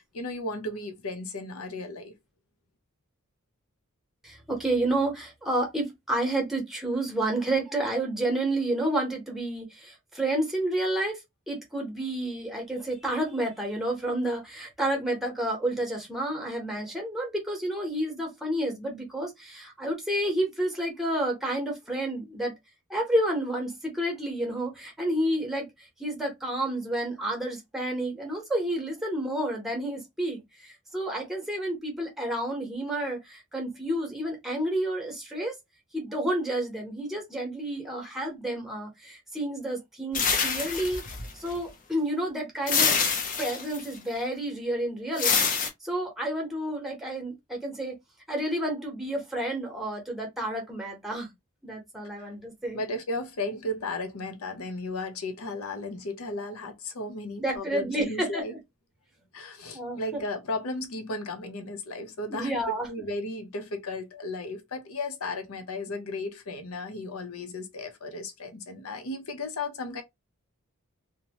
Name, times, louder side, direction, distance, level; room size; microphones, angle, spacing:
voice 1, 0.0-2.1 52.2-52.3 52.7-58.6 59.3-70.0, left 2 dB, 75° left, 0.7 m, -35 dB
voice 2, 4.2-11.2 11.5-22.5 22.9-35.5 35.9-41.0 41.3-43.0 43.4-45.4 45.8-47.9 48.3-51.3 51.6-52.8 57.4-58.4 59.7-60.2 62.3-62.9, right 1 dB, ahead, 1.0 m, -30 dB
sound 1, 40.1-41.6 42.7-43.9 45.2-45.7, left 5 dB, 40° left, 0.7 m, -26 dB
2.8 x 2.1 x 2.9 m
head